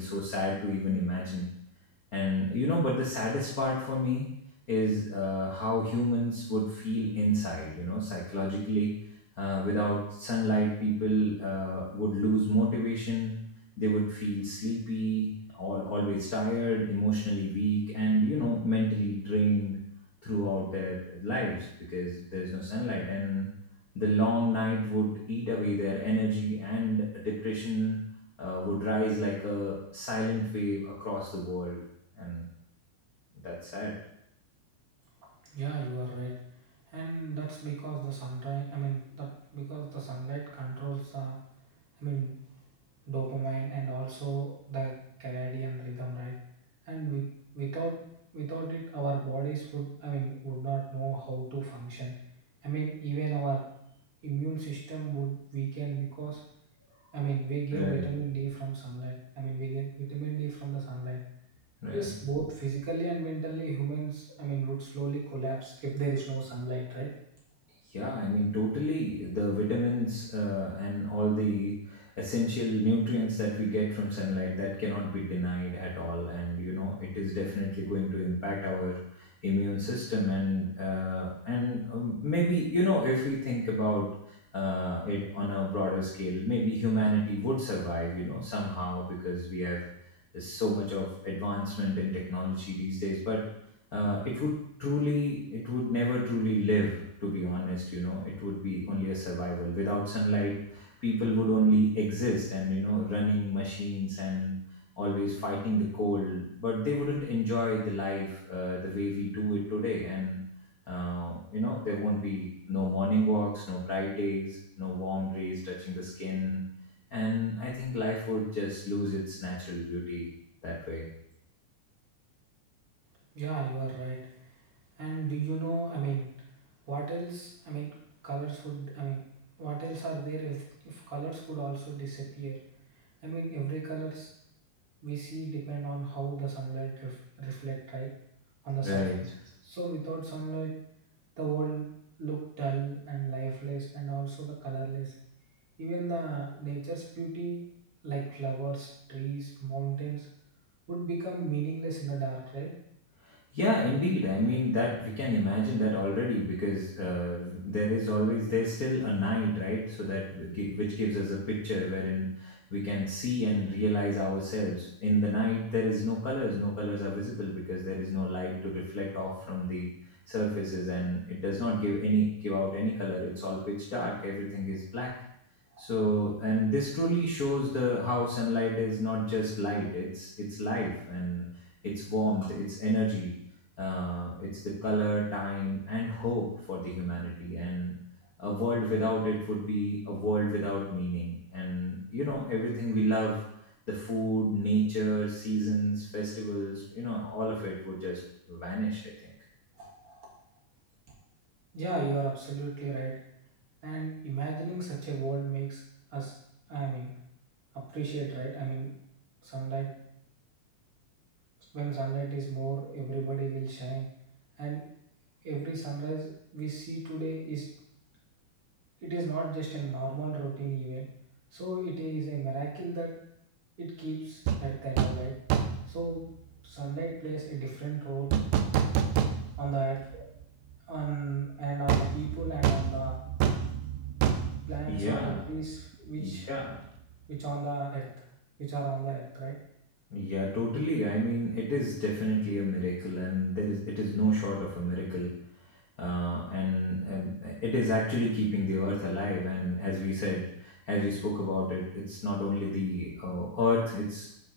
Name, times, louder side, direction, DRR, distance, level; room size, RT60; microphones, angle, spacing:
voice 1, 0.0-1.5 2.1-4.3 4.7-8.9 9.4-13.4 13.8-19.8 20.2-23.5 23.9-28.0 28.4-31.8 32.2-32.5 33.4-33.9 57.7-58.1 61.8-62.0 67.9-89.8 90.3-93.4 93.9-104.6 105.0-110.4 110.9-116.6 117.1-120.3 120.6-121.1 138.8-139.2 153.2-169.9 170.3-175.1 175.8-181.4 181.8-183.3 183.8-187.9 188.4-193.4 193.9-198.2 198.5-199.1 234.9-235.4 236.2-236.8 240.1-245.3 246.0-254.3, equal, 75° left, -4 dB, 0.8 m, -30 dB
voice 2, 35.5-36.3 36.9-41.4 42.0-42.4 43.1-44.9 45.2-46.4 46.8-47.9 48.3-52.1 52.6-53.7 54.2-56.4 57.1-61.2 61.9-67.1 123.3-124.5 125.0-126.3 126.9-127.9 128.2-129.2 129.6-132.6 133.2-134.3 135.0-138.1 138.6-139.1 139.6-140.7 141.4-141.8 142.2-145.1 145.8-147.6 148.0-150.3 150.9-152.7 175.7-175.8 199.7-200.3 201.7-203.2 203.8-205.8 206.1-206.3 206.7-207.1 207.7-208.9 209.4-209.9 211.7-214.1 214.6-214.8 215.4-217.7 219.0-221.1 221.5-223.1 223.8-225.4 225.9-226.2 226.6-228.3 229.6-230.2 230.9-233.2 234.7-236.5 237.3-238.1 238.6-239.6, right 5 dB, 50° right, -5 dB, 2.5 m, -34 dB
sound 1, 224.5-224.6 225.0-225.2 225.5-225.9 228.3-229.7 230.1-230.2 231.9-235.5 235.8-236.0, right 8 dB, 85° right, 2.0 m, -27 dB
5.6 x 4.8 x 5.5 m, 0.75 s
omnidirectional pair, 3.6 m